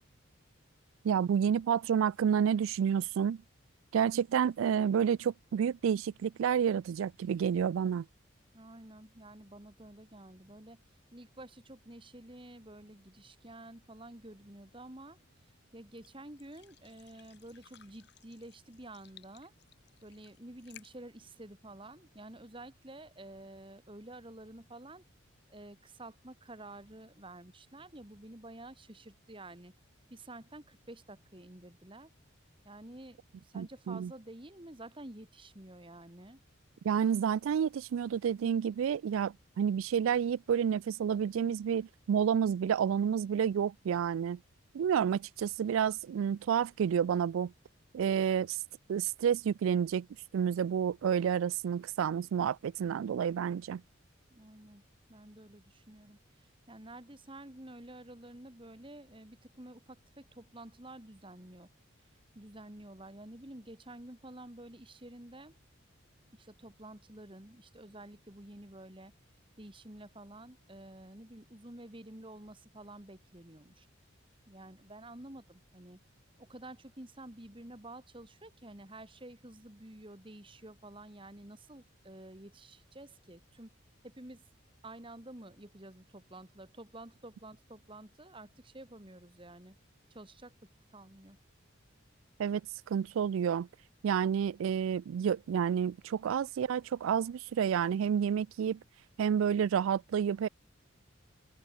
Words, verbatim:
Ya bu yeni patron hakkında ne düşünüyorsun? Gerçekten e, böyle çok büyük değişiklikler yaratacak gibi geliyor bana. Aynen yani bana da öyle geldi. Böyle hani ilk başta çok neşeli, böyle girişken falan görünüyordu ama ya geçen gün e, böyle çok ciddileşti bir anda. Böyle ne bileyim bir şeyler istedi falan. Yani özellikle e, öğle aralarını falan e, kısaltma kararı vermişler. Ya bu beni bayağı şaşırttı yani. Bir saatten kırk beş dakikaya indirdiler. Yani sence Hı. fazla değil mi? Zaten yetişmiyor yani. Yani zaten yetişmiyordu dediğin gibi ya hani bir şeyler yiyip böyle nefes alabileceğimiz bir molamız bile alanımız bile yok yani. Bilmiyorum açıkçası biraz mm, tuhaf geliyor bana bu. E, st- stres yüklenecek üstümüze bu öğle arasının kısalması muhabbetinden dolayı bence. Aynen. Ben de öyle düşünüyorum. Yani neredeyse her gün öğle aralarında böyle e, bir takım böyle ufak tefek toplantılar düzenliyor. Düzenliyorlar. Yani ne bileyim geçen gün falan böyle iş yerinde işte toplantıların işte özellikle bu yeni böyle değişimle falan e, ne bileyim uzun ve verimli olması falan bekleniyormuş. Yani ben anlamadım. Hani o kadar çok insan birbirine bağlı çalışıyor ki hani her şey hızlı büyüyor, değişiyor falan. Yani nasıl e, yetişeceğiz ki? Tüm hepimiz aynı anda mı yapacağız bu toplantıları? Toplantı, toplantı, toplantı. Artık şey yapamıyoruz yani. Çalışacak vakit kalmıyor. Evet sıkıntı oluyor. Yani e, ya- yani çok az ya çok az bir süre yani hem yemek yiyip hem böyle rahatlayıp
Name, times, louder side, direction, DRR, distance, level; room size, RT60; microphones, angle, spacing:
voice 1, 1.0-3.4 3.9-8.1 33.6-34.1 36.8-44.4 44.7-47.5 47.9-48.6 48.9-50.1 50.3-53.8 92.4-92.6 92.9-93.7 94.0-98.8 99.2-100.5, right 8 dB, 75° right, 0.3 m, -30 dB
voice 2, 8.5-10.8 11.1-15.2 15.7-19.5 20.0-25.0 25.5-29.7 30.1-32.1 32.6-36.4 54.3-54.8 55.1-61.7 62.3-65.6 66.3-69.1 69.6-73.9 74.5-76.0 76.4-83.7 84.0-84.5 84.8-89.8 90.1-91.4, right 1 dB, 25° right, 2.2 m, -50 dB
sound 1, 13.9-22.4, left 11 dB, 55° left, 1.9 m, -62 dB
open air
head